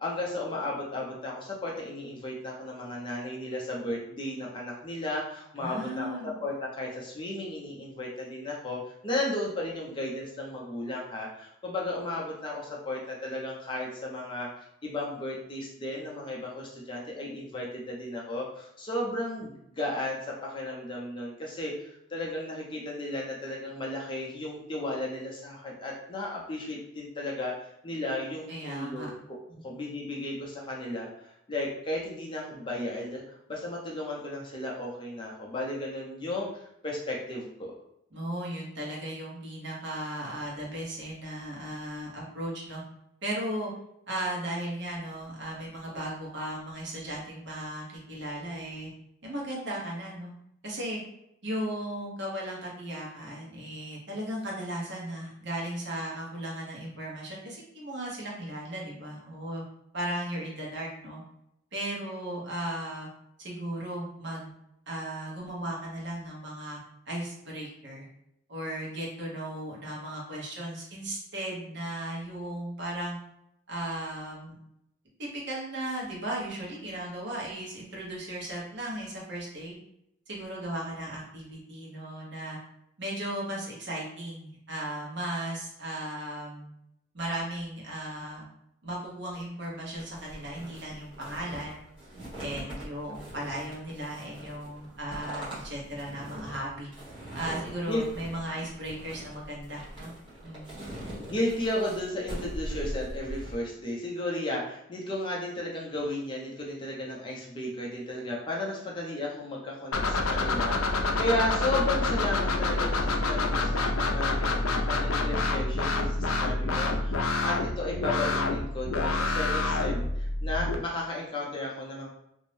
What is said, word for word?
Hanggang sa umaabot-abot na ako sa part na ini-invite na ako ng mga nanay nila sa birthday ng anak nila, umaabot na ako sa Ah. part na kahit sa swimming ini-invite na din ako, na nandoon pa rin yung guidance ng magulang ha. Kumbaga umaabot na ako sa part na talagang kahit sa mga ibang birthdays din ng mga iba kong estudyante ay invited na din ako. Sobrang gaan sa pakiramdam nun kasi talagang nakikita nila na talagang malaki yung tiwala nila sa akin at na-appreciate din talaga nila yung Kaya nga. tulong ko ko Mm. binibigay ko sa kanila. Like kahit hindi na ako bayad, basta matulungan ko lang sila, okey na ako. Bale gano'n yung perspective ko. Oo, yun talaga yung pinaka, ah, the best, eh, na, ah, approach 'no. Pero, ah, dahil nga 'no, ah, may mga bago kang mga estudyanteng makikilala, eh, eh, maganda ka na 'no. Kasi yung kawalang katiyakan, eh, talagang kadalasan na galing sa kakulangan ng impormasyon kasi hindi mo nga sila kilala 'di ba? Oo, parang you're in the dark 'no. Pero, ah, siguro mag ah, gumawa ka na lang ng mga icebreaker or get to know na mga questions instead na yung parang, um, tipikal na 'di ba usually ginagawa is introduce yourself lang, eh, sa first date. Siguro gawa ka ng activity 'no na medyo mas exciting, ah, mas, um, maraming, ah, makukuhang impormasyon sa kanila hindi lang yung pangalan and yung palayaw nila and yung, ah, et cetera na mga hobby. Ah, siguro may mga icebreakers na maganda 'no? Hmm. Guilty ako dun sa introduce yourself every first day. Siguro, yeah, need ko nga din talagang gawin 'yan, need ko din talaga ng icebreaker din talaga para mas madali akong magka-connect sa kanila. Kaya sobrang salamat talaga dun sa sinabi mo sa akin na ano reflection dun sa sinabi mo at ito ay babaunin ko dahil sa next time na makaka-encounter ako ng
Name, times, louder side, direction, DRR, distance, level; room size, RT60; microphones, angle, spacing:
voice 1, 0.0-6.1 6.4-14.5 14.8-29.4 29.6-37.7 97.9-98.0 101.2-122.1, left 1 dB, 25° left, -3 dB, 0.5 m, -34 dB
voice 2, 5.6-6.3 28.5-29.1 29.5-29.6 38.1-42.8 43.2-43.7 44.1-48.9 49.2-50.3 50.6-51.0 51.4-59.6 59.9-61.2 61.7-63.1 63.4-64.5 64.9-66.8 67.1-68.1 68.5-73.2 73.7-74.5 75.2-79.8 80.3-82.6 83.0-86.7 87.1-88.4 88.8-91.8 92.4-96.9 97.3-100.1 100.4-100.7, right 1 dB, 60° right, -3 dB, 0.9 m, -36 dB
sound 1, 89.9-103.6, equal, 25° right, 1.0 m, -41 dB
sound 2, 109.9-120.7, left 2 dB, 85° left, 0.4 m, -27 dB
2.6 x 2.0 x 3.1 m, 0.79 s
head